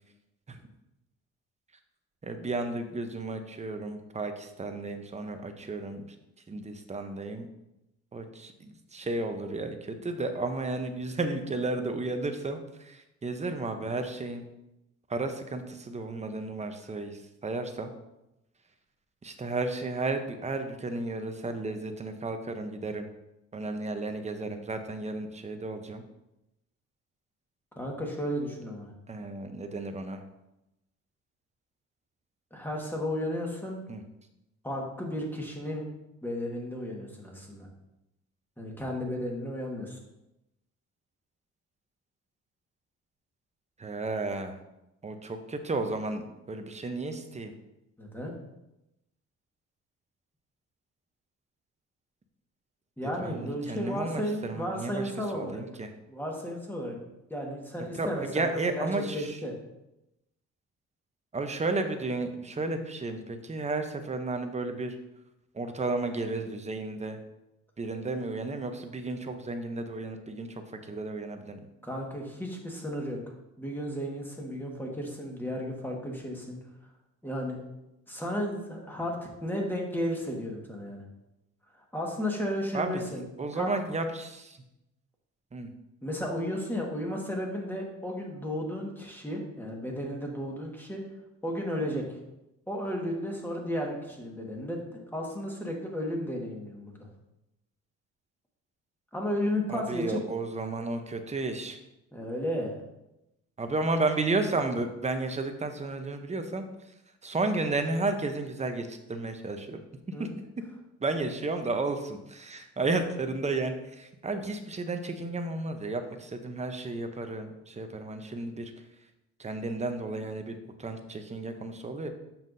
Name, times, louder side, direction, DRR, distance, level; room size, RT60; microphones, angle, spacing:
voice 1, 2.2-6.2 6.5-7.5 8.1-14.4 15.1-17.9 19.2-23.1 23.5-26.0 29.1-30.2 33.9-34.0 43.8-44.6 45.0-47.5 53.2-55.9 57.8-59.4 61.3-64.9 65.5-67.2 67.8-71.6 82.7-83.1 83.4-84.6 85.5-85.7 99.7-101.8 103.6-106.7 107.2-109.8 110.2-110.3 111.0-118.7 119.4-122.1, right 3 dB, 25° right, 7 dB, 0.8 m, -33 dB
voice 2, 27.8-28.9 32.5-33.8 34.6-35.9 36.2-37.7 38.6-40.0 48.0-48.3 53.0-55.6 56.1-56.9 57.3-58.9 59.1-59.5 71.8-73.2 73.6-76.6 77.2-77.6 78.1-79.2 79.4-81.0 81.9-83.3 83.5-83.8 86.0-91.0 91.4-92.2 92.7-97.0 99.1-100.2 102.1-102.7 110.1-110.3, equal, 5° left, -1 dB, 1.6 m, -33 dB
7.4 x 5.7 x 2.7 m, 0.90 s
cardioid pair, 90°, 30 cm